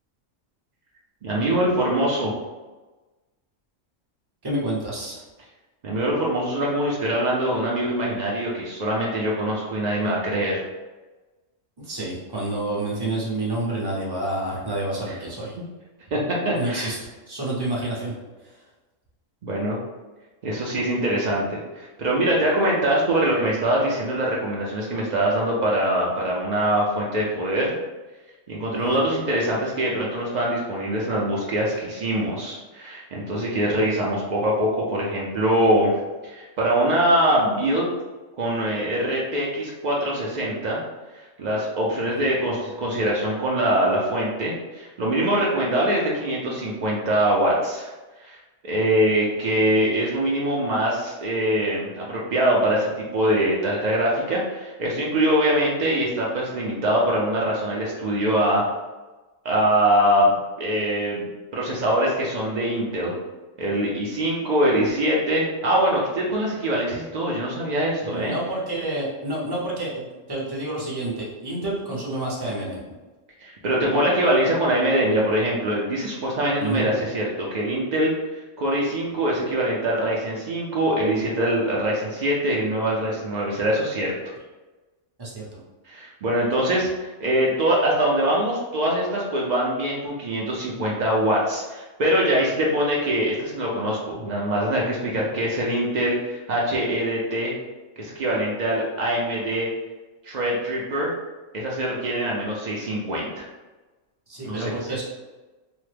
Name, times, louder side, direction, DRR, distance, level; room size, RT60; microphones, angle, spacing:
voice 1, 1.2-2.3 5.8-10.6 16.1-16.2 16.4-16.9 19.4-19.8 20.4-27.8 28.5-37.9 38.4-40.8 41.1-47.9 48.2-48.4 48.6-58.6 59.4-63.1 63.6-68.3 73.4-78.1 78.6-84.1 85.9-97.5 98.0-99.7 100.2-101.1 101.5-103.4 104.4-104.7, right 1 dB, 80° right, -4 dB, 0.4 m, -23 dB
voice 2, 4.4-5.2 11.8-15.6 16.5-17.0 17.3-18.1 18.4-18.6 28.7-29.0 42.0-42.2 68.0-72.8 76.6-76.9 85.2-85.5 104.3-105.0, right 2 dB, 25° right, -5 dB, 0.6 m, -29 dB
3.2 x 2.0 x 3.2 m, 1.2 s
omnidirectional pair, 1.4 m